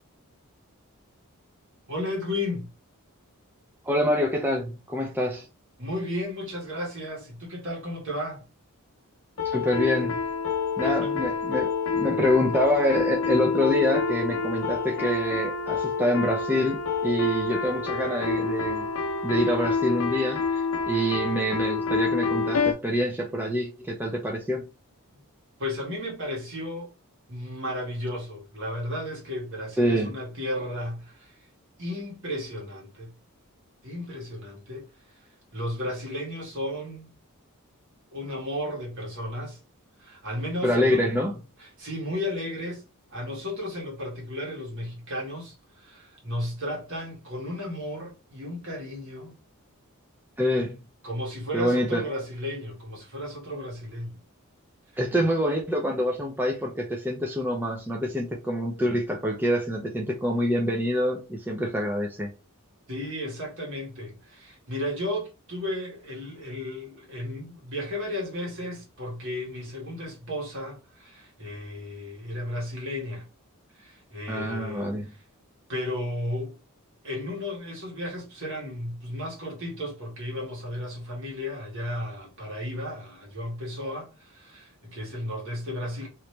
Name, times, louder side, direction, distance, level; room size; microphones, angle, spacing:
voice 1, 1.9-2.7 5.8-8.4 10.8-11.2 25.6-26.9 27.3-31.5 31.8-33.1 33.8-34.9 35.5-37.1 38.1-39.6 40.0-41.0 41.6-42.8 43.1-49.4 51.0-54.2 62.9-73.3 73.7-75.2 75.7-76.5 77.0-86.1, left 1 dB, 60° right, 1.7 m, -34 dB
voice 2, 3.8-5.5 9.5-10.2 10.8-18.9 19.2-24.7 29.8-30.1 40.6-41.3 50.4-50.8 51.5-52.0 55.0-62.3 74.3-75.1, equal, 10° right, 0.5 m, -26 dB
sound 1, 9.4-22.7, left 5 dB, 70° left, 0.6 m, -27 dB
3.1 x 3.0 x 3.2 m
head